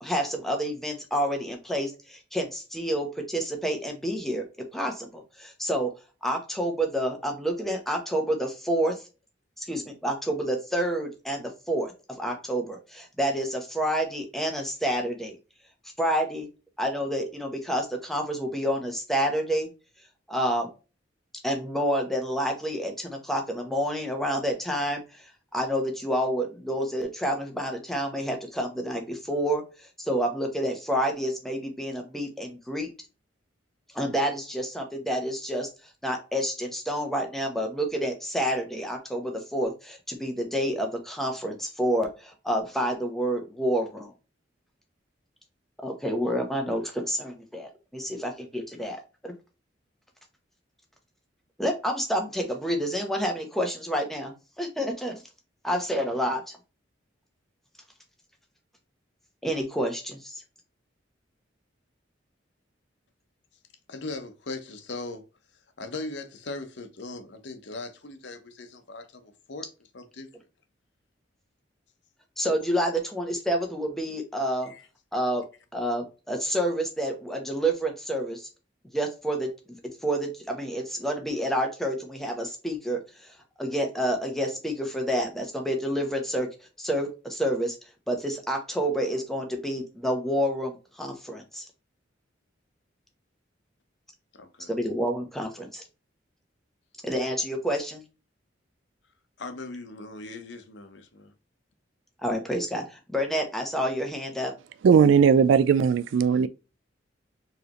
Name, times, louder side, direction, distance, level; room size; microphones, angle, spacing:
voice 1, 0.0-4.4 4.7-5.9 6.2-9.0 9.6-11.9 12.2-15.4 16.0-16.5 16.8-19.7 20.3-20.7 21.4-29.6 30.0-32.9 33.9-35.7 36.0-44.1 45.8-49.3 51.6-55.2 55.6-56.6 59.4-60.4 72.4-74.7 75.1-75.4 75.7-78.5 78.9-79.8 80.0-83.3 83.6-86.5 86.8-87.8 88.1-91.6 94.7-95.8 97.0-98.0 102.2-104.5, equal, ahead, 0.9 m, -29 dB
voice 2, 63.9-65.2 65.8-69.7 69.9-70.3 74.7-74.8 94.3-94.7 99.4-101.3, left 2 dB, 65° left, 0.8 m, -39 dB
voice 3, 104.8-106.5, right 6 dB, 85° right, 0.3 m, -18 dB
4.6 x 3.3 x 2.9 m
head